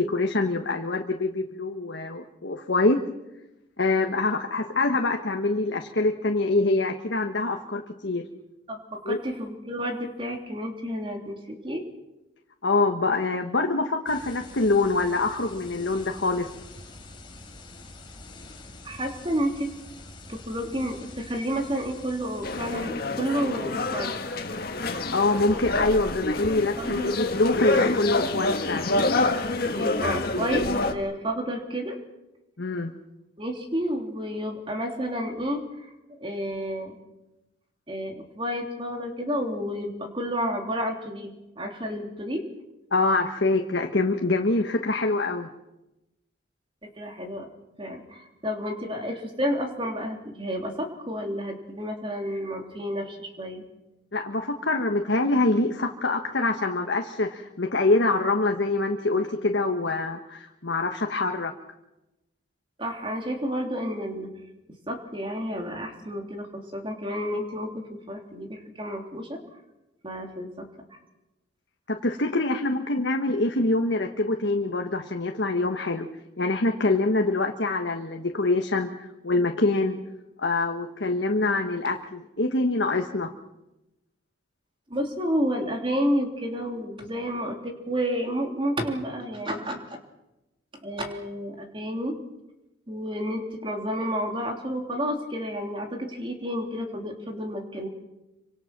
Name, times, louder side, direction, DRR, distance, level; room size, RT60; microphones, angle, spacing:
voice 1, 0.0-3.0 3.8-8.2 9.0-9.2 12.6-16.5 25.1-29.0 32.6-32.9 42.9-45.5 54.1-61.5 71.9-76.1 76.4-80.0 80.4-83.3, left 2 dB, 75° left, 3 dB, 1.4 m, -25 dB
voice 2, 8.7-11.8 18.8-19.7 20.3-24.1 26.8-27.1 29.7-32.0 33.4-35.9 36.2-36.9 37.9-42.4 46.8-47.5 47.8-53.6 62.8-64.3 64.9-69.4 70.0-70.7 84.9-90.0 90.8-92.2 92.9-97.9, equal, 30° right, 3 dB, 3.4 m, -30 dB
Tape hiss, 14.1-22.8, left 2 dB, 25° left, 3.9 m, -45 dB
sound 1, 22.4-30.9, left 2 dB, 55° left, 1.9 m, -27 dB
27.0 x 25.5 x 6.1 m, 0.98 s
head